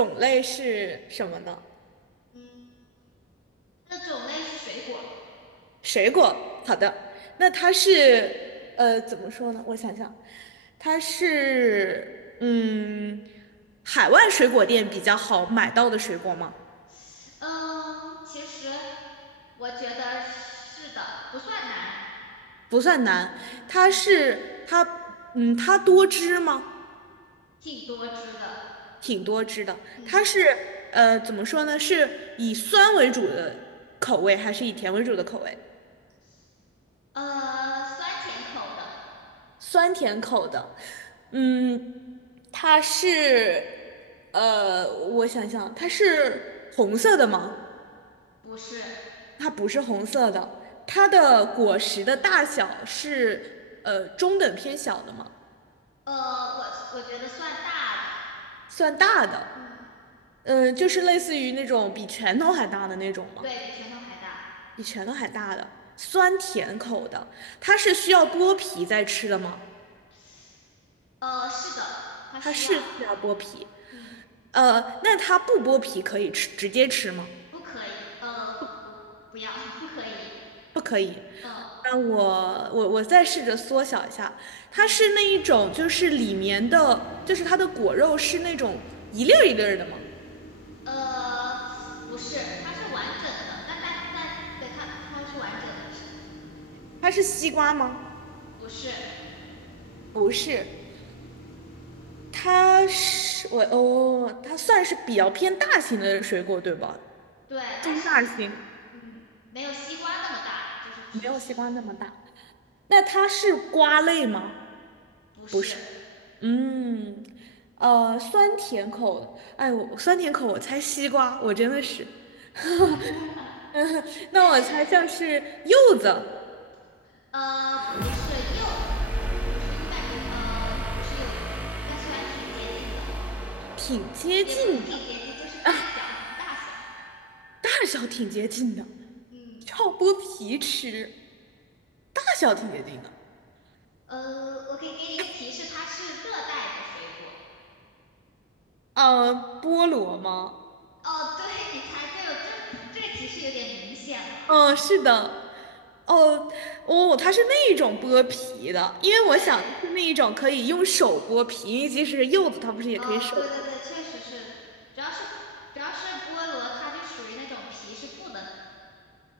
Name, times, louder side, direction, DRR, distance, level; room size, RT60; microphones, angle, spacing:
voice 1, 0.0-1.6 5.8-7.0 7.4-8.3 8.8-10.4 10.8-12.0 12.4-13.2 13.9-16.5 22.7-24.9 25.3-26.7 29.0-30.6 30.9-33.6 34.0-35.6 39.6-41.0 41.3-41.8 42.5-43.7 44.3-46.4 46.8-47.5 49.4-50.5 50.9-53.4 53.8-55.3 58.8-59.5 60.5-63.4 64.8-65.7 66.0-69.6 72.4-73.6 74.5-77.3 80.8-81.4 81.8-88.8 89.1-90.0 97.0-98.0 100.1-100.7 102.3-107.0 107.8-108.6 111.2-112.1 112.9-114.5 115.5-115.8 116.4-117.2 117.8-119.3 119.6-122.1 122.6-123.2 123.7-126.2 133.8-134.8 135.6-135.8 137.6-138.8 139.7-141.1 142.2-143.0 149.0-150.5 154.5-155.3 156.1-163.3, right 6 dB, 65° right, 15 dB, 0.4 m, -22 dB
voice 2, 3.9-5.0 16.9-18.8 19.6-22.0 23.5-23.7 27.6-28.5 30.0-30.2 37.1-39.0 48.4-48.9 56.1-58.1 59.6-59.8 63.4-64.4 70.1-70.5 71.2-71.9 72.3-72.8 73.9-74.1 77.5-78.0 78.2-78.9 79.3-80.3 81.4-81.7 84.7-85.0 90.9-94.3 94.6-96.1 98.6-99.0 107.5-108.2 108.9-109.2 109.5-111.5 115.4-115.8 122.8-123.5 123.9-124.1 124.4-124.8 127.3-128.8 129.5-131.5 131.9-133.0 134.4-136.8 139.3-139.6 144.1-147.3 151.0-154.5 159.3-159.6 163.0-164.5 164.9-165.3 165.7-168.5, left 2 dB, 80° left, -2 dB, 1.4 m, -34 dB
sound 1, 85.2-103.2, equal, 55° left, 2.4 m, -44 dB
sound 2, 127.7-137.5, right 1 dB, 10° right, 0.8 m, -32 dB
18.5 x 9.2 x 6.7 m, 2.1 s
head